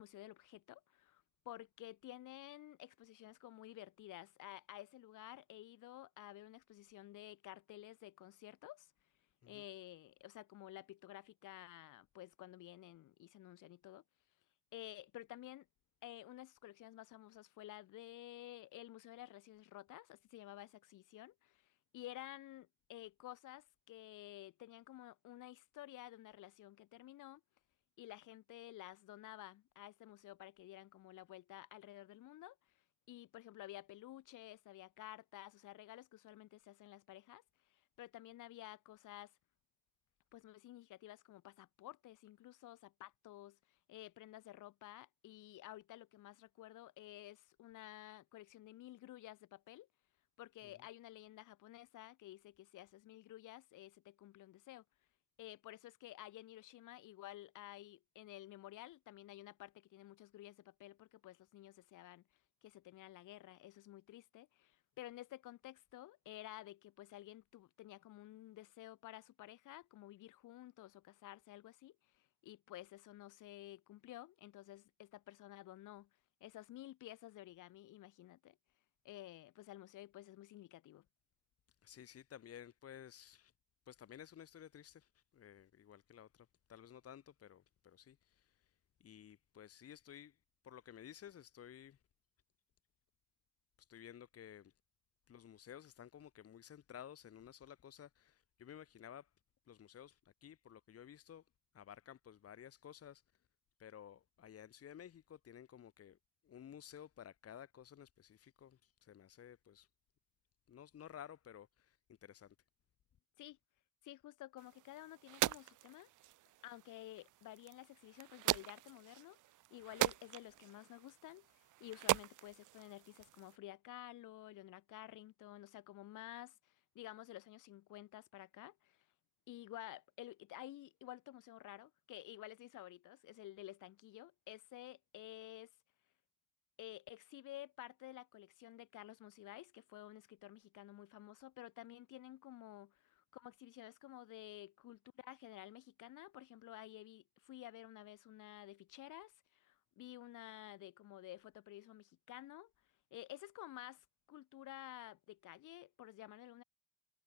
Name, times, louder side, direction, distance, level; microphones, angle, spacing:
voice 1, 0.0-8.9 9.5-14.0 14.7-15.7 16.0-27.4 28.0-32.6 33.1-39.3 40.3-49.9 50.4-54.8 55.4-62.2 62.6-76.1 76.4-78.6 79.0-81.1 113.4-113.6 114.0-116.1 116.6-119.4 119.7-129.1 129.5-135.7 136.8-152.7 153.1-156.6, left 15 dB, 85° left, 3.9 m, -53 dB
voice 2, 81.8-83.5 83.9-88.7 89.0-90.4 90.6-92.0 93.8-94.7 95.3-99.3 99.7-101.4 101.7-103.2 103.8-106.2 106.4-109.9 110.7-112.5, left 9 dB, 50° left, 1.3 m, -55 dB
sound 1, 114.6-123.6, right 15 dB, 85° right, 1.6 m, -41 dB
cardioid pair, 90°, 30 cm